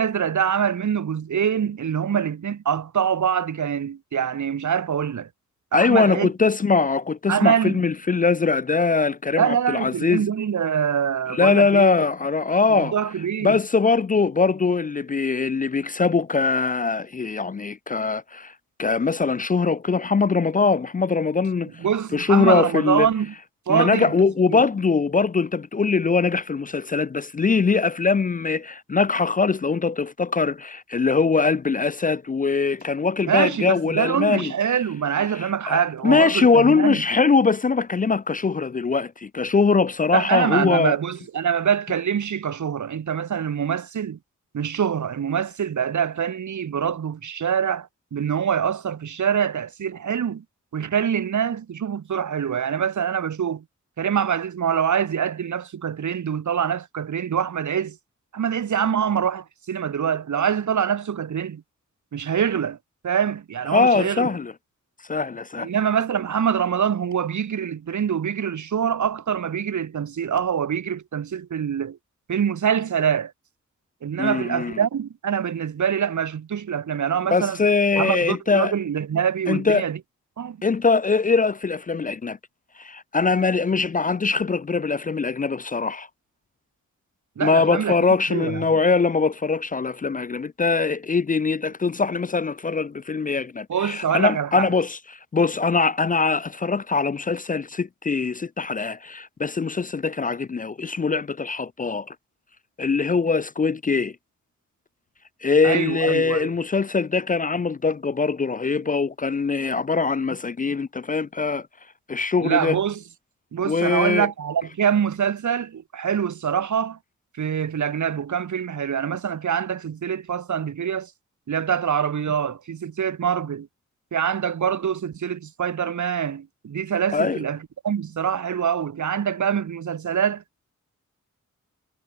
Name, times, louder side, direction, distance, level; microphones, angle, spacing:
voice 1, 0.0-5.3 5.7-6.3 7.3-7.8 9.4-11.9 12.7-13.6 21.8-23.3 23.7-24.1 24.5-24.6 33.3-37.0 40.1-44.2 44.5-50.4 50.7-53.6 54.0-58.0 58.3-61.6 62.1-62.8 63.0-64.3 65.6-72.0 72.3-73.3 74.0-77.6 78.0-80.0 80.4-80.6 87.4-88.0 88.3-88.7 93.7-94.7 105.6-106.5 112.4-113.0 113.5-117.0 117.4-121.1 121.5-123.7 124.1-127.6 127.8-130.4, right 8 dB, 75° right, 1.1 m, -24 dB
voice 2, 5.7-10.2 11.3-12.9 13.4-18.5 18.8-21.8 22.1-23.1 23.7-34.5 35.4-41.0 63.7-64.5 65.1-65.7 74.2-74.8 77.3-78.7 79.5-79.9 80.6-82.4 82.8-86.1 87.4-95.0 95.3-102.1 102.8-104.1 105.4-111.7 112.1-112.8 113.6-114.3 127.1-127.4, left 4 dB, 30° left, 0.4 m, -22 dB
cardioid pair, 65°, 30 cm